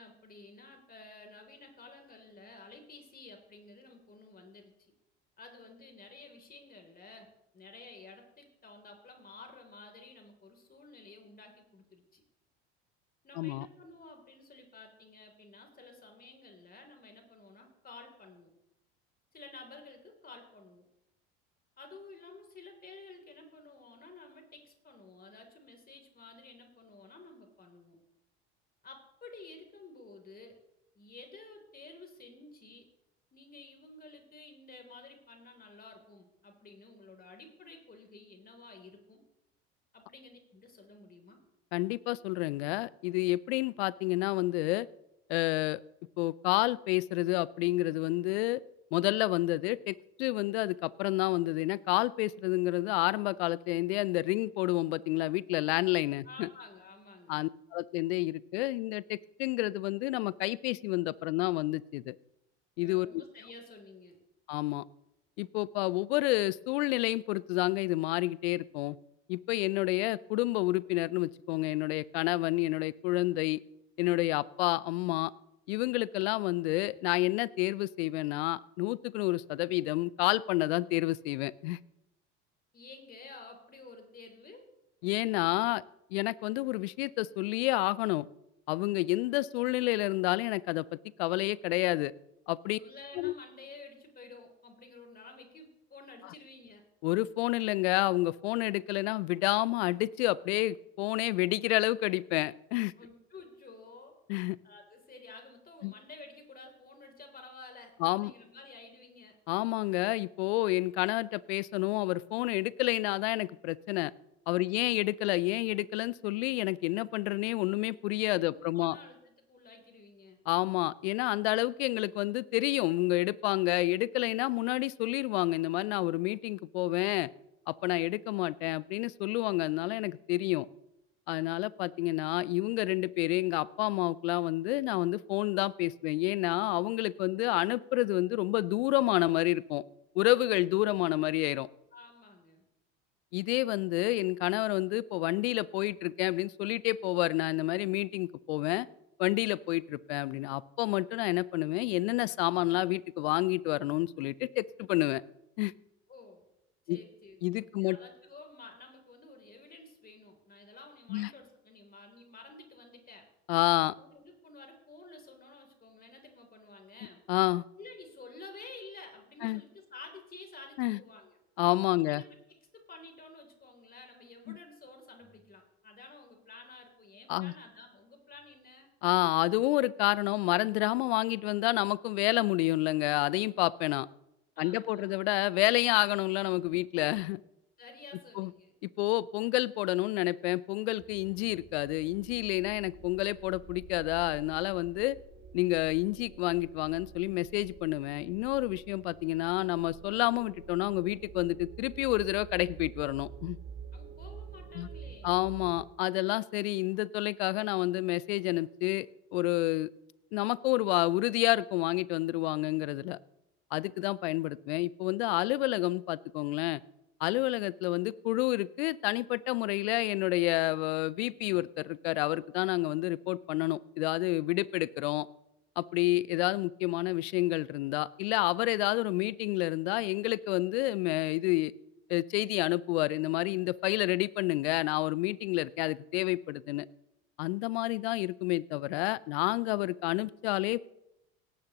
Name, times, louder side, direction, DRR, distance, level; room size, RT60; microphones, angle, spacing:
voice 1, 0.0-4.7 5.4-12.2 13.2-18.5 19.3-20.9 21.8-28.0 28.8-30.6 30.9-32.9 33.3-39.2 39.9-41.4 56.2-57.4 62.8-64.2 82.7-84.7 92.8-96.8 103.0-104.2 104.6-109.4 114.6-115.0 118.5-120.4 141.9-142.6 156.1-156.4 156.8-163.3 164.0-167.2 167.8-171.4 171.9-178.9 184.5-185.3 187.8-188.7 203.9-205.4, left 3 dB, 25° left, 4 dB, 3.2 m, -52 dB
voice 2, 13.4-13.7 41.7-44.9 45.3-45.8 46.2-48.6 48.9-56.5 57.3-62.2 62.8-63.1 64.5-64.8 65.4-69.0 69.3-73.6 74.0-75.3 75.7-81.8 85.0-85.8 86.1-88.3 88.7-92.1 92.5-92.8 93.2-93.3 97.0-102.9 104.3-104.6 105.8-105.9 108.0-108.3 109.5-114.1 114.5-119.0 120.5-127.3 127.7-130.7 131.3-139.8 140.2-141.7 143.3-148.9 149.2-155.2 155.6-155.7 156.9-157.0 157.4-158.0 161.1-161.3 163.5-163.9 167.3-167.7 169.4-169.6 170.8-171.0 171.6-172.2 174.5-174.6 177.3-177.5 179.0-184.1 184.6-187.4 188.4-188.5 189.0-195.2 195.5-203.6 204.8-204.9 205.2-209.9 210.3-213.2 213.7-216.8 217.2-225.3 225.8-231.7 232.1-236.9 237.4-240.8, left 19 dB, 70° left, 22 dB, 0.5 m, -29 dB
sound 1, 191.0-205.9, right 6 dB, 30° right, 1.3 m, -48 dB
18.0 x 10.0 x 3.0 m, 0.84 s
hypercardioid pair, 70°, 33 cm